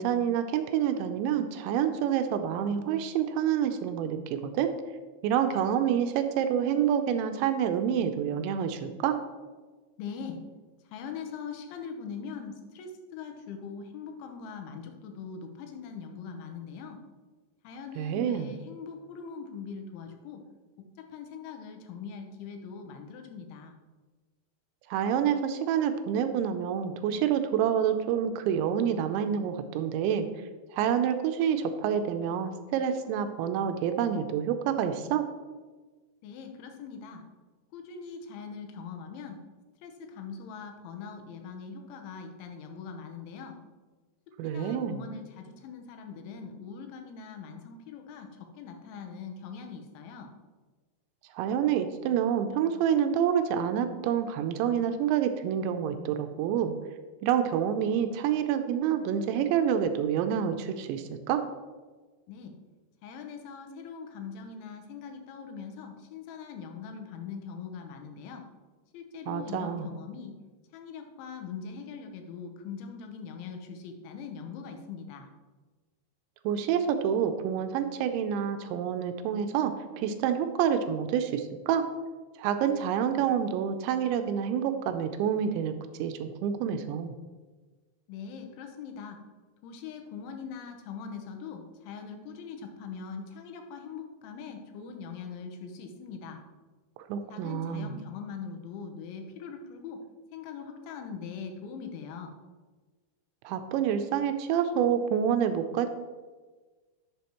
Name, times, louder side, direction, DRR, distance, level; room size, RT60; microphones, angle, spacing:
voice 1, 0.0-4.7 5.2-9.2 18.0-18.5 24.9-30.3 30.7-35.2 44.4-45.0 51.3-56.8 57.2-61.4 69.3-69.9 76.5-81.9 82.4-85.7 86.0-87.1 97.1-98.0 103.4-105.9, right 8 dB, 85° right, 8 dB, 2.8 m, -28 dB
voice 2, 10.0-10.4 10.9-17.0 17.6-20.4 21.1-23.8 36.2-37.2 37.7-39.4 39.8-43.6 44.4-50.3 62.3-62.5 63.0-68.4 68.9-70.4 70.7-75.3 88.1-89.2 89.6-96.4 97.3-100.0 100.3-102.3, left 6 dB, 85° left, 4 dB, 3.3 m, -41 dB
11.5 x 7.0 x 3.0 m, 1.3 s
omnidirectional pair, 5.3 m